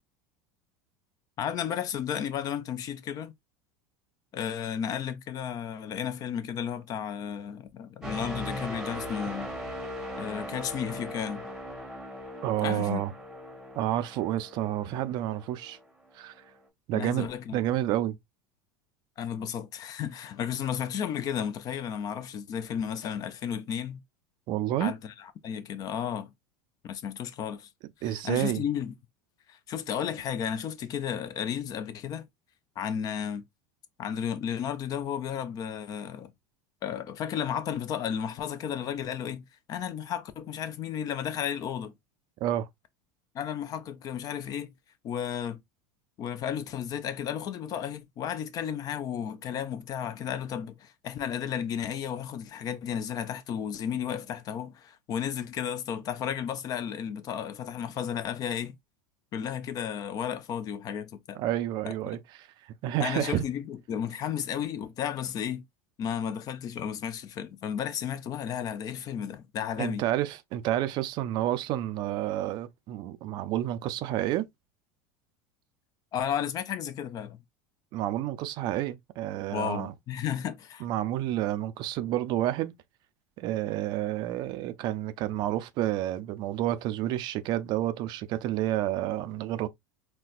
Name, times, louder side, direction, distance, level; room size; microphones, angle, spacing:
voice 1, 1.4-3.3 4.3-9.5 10.2-11.5 12.6-13.0 16.9-17.6 19.2-24.0 24.8-26.3 26.8-27.7 28.0-28.9 29.5-32.3 32.8-33.4 34.0-36.3 36.8-41.9 43.3-44.7 45.0-45.6 46.2-58.8 59.3-61.4 61.9-62.0 63.0-65.6 66.0-70.0 76.1-77.4 79.5-80.8, left 8 dB, 40° left, 0.5 m, -33 dB
sound 1, 8.0-15.8 16.3-16.5, equal, 5° right, 0.9 m, -39 dB
voice 2, 12.4-13.1 13.8-15.8 16.1-16.3 16.9-18.2 24.5-24.9 28.0-28.6 42.4-42.7 61.4-62.5 62.8-63.5 69.8-74.5 77.9-79.9 80.8-82.8 83.4-89.7, right 13 dB, 50° right, 0.4 m, -29 dB
4.0 x 2.2 x 2.4 m
supercardioid pair, 110°, 9 cm